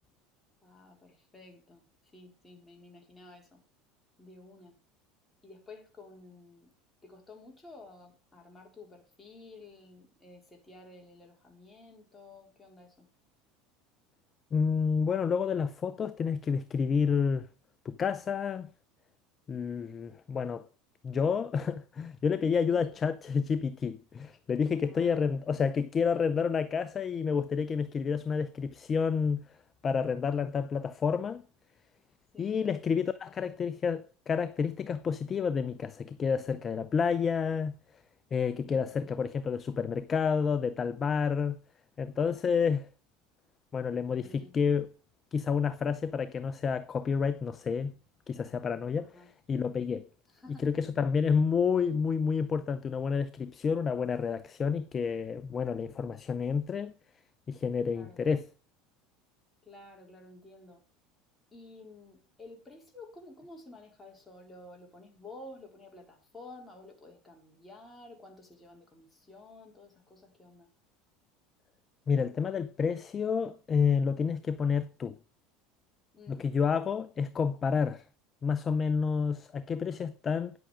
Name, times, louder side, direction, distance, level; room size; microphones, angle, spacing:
voice 1, 0.6-1.9 2.1-3.6 4.2-4.8 5.4-6.7 7.0-13.1 22.7-23.0 24.9-25.5 32.3-32.6 38.6-39.1 44.0-44.6 49.0-49.3 50.3-50.8 57.9-58.2 59.7-60.8 61.5-70.7 76.1-76.5, left 2 dB, 10° left, 4.0 m, -52 dB
voice 2, 14.5-17.5 17.8-18.7 19.5-20.7 21.0-29.5 29.8-31.5 32.4-37.8 38.3-41.6 42.0-42.9 43.7-44.9 45.3-47.9 48.3-50.1 50.6-56.9 57.5-58.5 72.1-75.2 76.3-78.0 78.4-80.5, left 6 dB, 30° left, 0.6 m, -29 dB
10.0 x 7.9 x 4.9 m
supercardioid pair, 115°, 0 cm